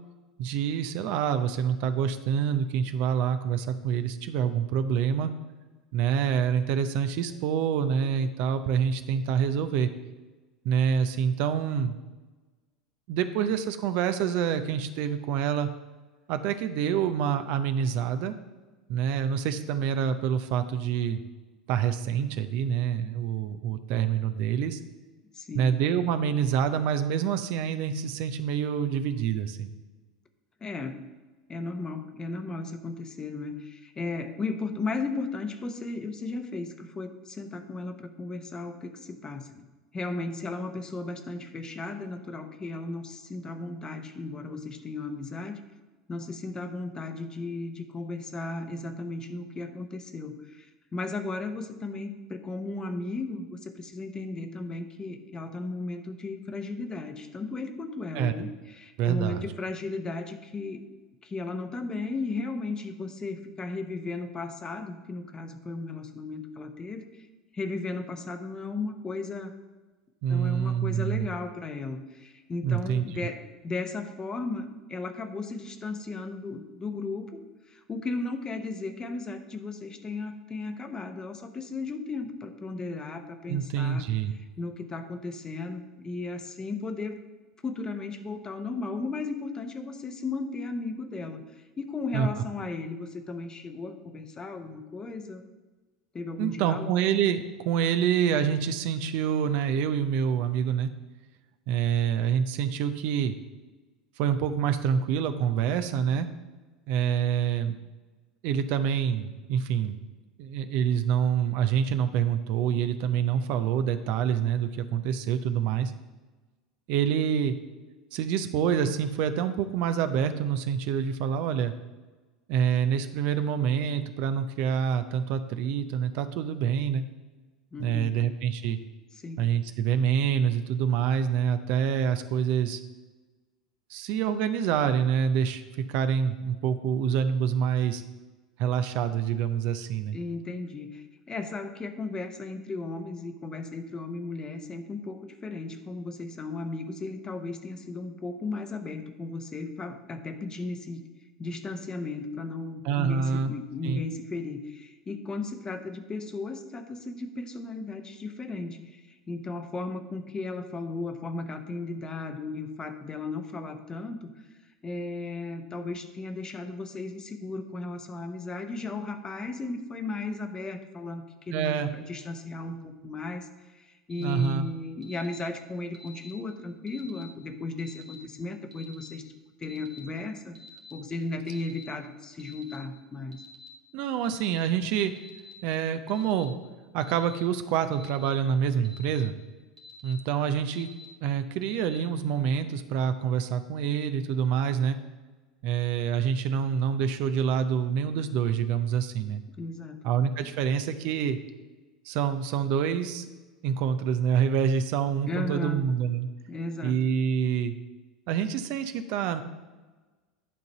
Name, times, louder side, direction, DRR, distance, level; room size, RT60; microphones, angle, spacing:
voice 1, 0.4-5.3 5.9-9.9 10.6-11.9 13.1-15.7 16.3-18.3 18.9-21.2 21.7-24.8 25.5-29.7 58.1-58.3 59.0-59.4 70.2-71.3 72.6-73.0 83.5-84.3 92.1-92.3 96.4-100.9 101.7-103.3 104.2-106.3 106.9-107.8 108.4-110.0 110.4-115.9 116.9-117.6 118.1-121.7 122.5-127.0 127.8-128.8 129.4-132.8 133.9-138.0 138.6-140.2 152.8-153.5 153.8-154.0 171.5-171.9 174.2-174.7 183.9-185.1 185.6-186.5 186.9-189.3 190.0-190.9 191.2-195.0 195.6-199.4 200.0-201.4 202.0-203.3 203.6-206.3 206.8-207.7 208.3-209.4, right 8 dB, 50° right, 10 dB, 0.5 m, -26 dB
voice 2, 25.3-25.7 30.6-31.1 31.5-39.7 39.9-45.6 46.1-60.8 61.2-67.3 67.5-69.5 70.3-84.1 84.6-87.2 87.6-95.4 96.1-96.9 127.7-128.2 129.1-129.6 140.1-151.0 151.4-164.3 164.8-179.3 179.6-180.6 180.9-183.4 199.6-200.1 205.2-205.9 206.5-207.0, left 3 dB, 20° left, 7 dB, 0.9 m, -35 dB
Alarm, 174.1-174.5 175.0-175.4 175.9-176.3 176.9-177.2 177.8-178.1 178.7-179.1 179.6-180.0 180.6-180.9 181.5-181.8 182.4-182.8 183.3-183.7 184.2-184.6 185.2-185.5 186.1-186.4 187.0-187.4 187.9-188.3 188.8-189.2 189.8-190.1 190.7-191.1 191.6-192.0, left 2 dB, 80° right, 1.4 m, -49 dB
11.0 x 3.9 x 5.6 m, 1.2 s
figure-of-eight pair, 75°, 3 cm